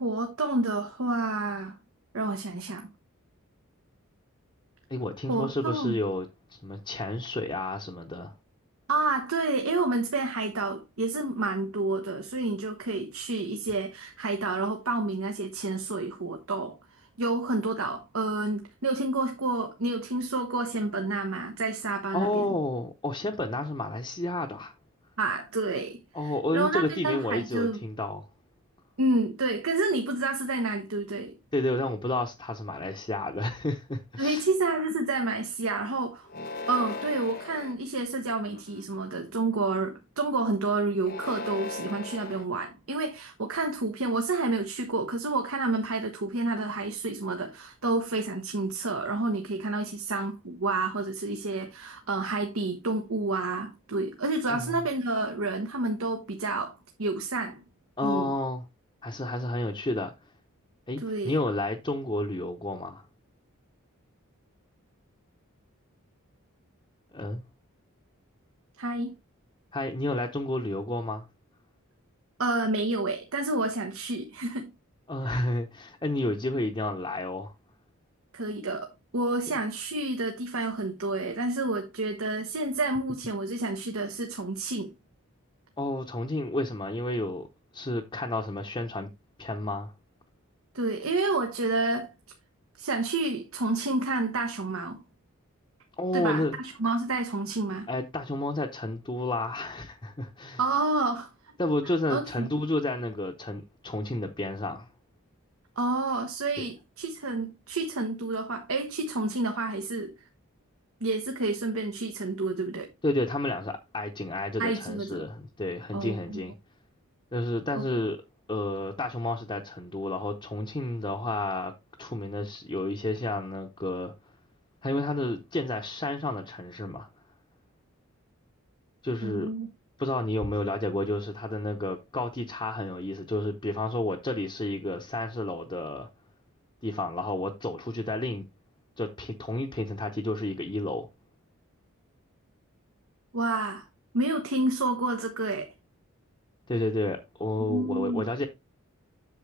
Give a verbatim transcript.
活动的话，让我想想。哎，我听活说是不是动有什么潜水啊什么的？啊，对，因为我们这边海岛也是蛮多的，所以你就可以去一些海岛，然后报名那些潜水活动。有很多岛，呃，你有听过过？你有听说过仙本那吗？在沙巴那边哦哦，仙本那是马来西亚的啊。啊，对，哦，哦，然后这个地那边的名我一直有海就，听到。嗯，对，可是你不知道是在哪里，对不对？对对，但我不知道是它是马来西亚的。对，其实它就是在马来西亚，然后，嗯，对，我看一些社交媒体什么的，中国中国很多游客都喜欢去那边玩，因为我看图片，我是还没有去过，可是我看他们拍的图片，它的海水什么的都非常清澈，然后你可以看到一些珊瑚啊，或者是一些呃海底动物啊，对，而且主要是那哦边的人他们都比较友善，嗯，哦，还是还是很有趣的。哎，你有对。来中国旅游过吗？嗯，嗨。嗨，你有来中国旅游过吗？呃，没有诶，但是我想去。嗯，哎，你有机会一定要来哦。可以的。我想去的地方有很多诶，但是我觉得现在目前我最想去的是重庆。哦，重庆为什么？因为有是看到什么宣传片吗？对，因为我觉得想去重庆看大熊猫，对哦，吧？那大熊猫是在重庆吗？哎，大熊猫在成都啦。哦那不就是成，OK，都就在那个成重庆的边上？哦，所对，以去成去成都的话，诶，去重庆的话，还是也是可以顺便去成都的对不对？对对，他们俩是挨紧挨着的挨着的。城市，对，很近很哦近。但是但哦是呃，大熊猫是在成都，然后重庆的话出名的是有一些像那个，它因为它是建在山上的城市嘛，就是嗯不知道你有没有了解过，就是它的那个高低差很有意思，就是比方说我这里是一个三十楼的地方，然后我走出去在另就平同一平层台阶就是一个一楼。哇，没有听说过这个诶。对对对，我我我我嗯了解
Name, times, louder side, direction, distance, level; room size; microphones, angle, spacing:
voice 1, 0.0-1.7 2.1-2.9 5.3-6.0 8.9-22.5 25.2-27.8 29.0-31.4 34.2-36.3 36.7-57.6 58.0-58.3 61.0-61.4 68.8-69.1 72.4-74.7 75.2-75.4 78.3-84.9 90.7-92.1 92.8-95.0 96.1-97.9 100.6-101.3 102.1-102.5 105.8-110.1 111.0-112.9 114.6-115.3 115.9-116.4 117.7-117.8 129.2-129.7 143.3-143.9 144.1-145.7 147.7-148.3, right 2 dB, 70° right, 1.0 m, -29 dB
voice 2, 4.9-8.3 22.1-24.7 26.1-28.3 31.5-34.5 54.5-54.7 58.0-58.6 59.0-60.1 60.9-63.0 67.1-67.4 69.7-71.2 75.1-77.5 79.5-79.6 85.8-87.5 87.7-89.1 89.4-89.9 96.0-96.6 97.9-100.6 101.6-104.9 113.0-116.5 117.3-118.2 118.5-121.7 122.0-124.1 124.8-127.1 129.0-129.5 130.0-136.1 136.8-138.4 139.0-141.1 146.7-148.5, left 1 dB, 20° left, 0.8 m, -31 dB
sound 1, 36.3-37.7 38.4-39.0 40.9-42.5, left 3 dB, 45° left, 1.0 m, -37 dB
8.3 x 6.7 x 3.2 m
head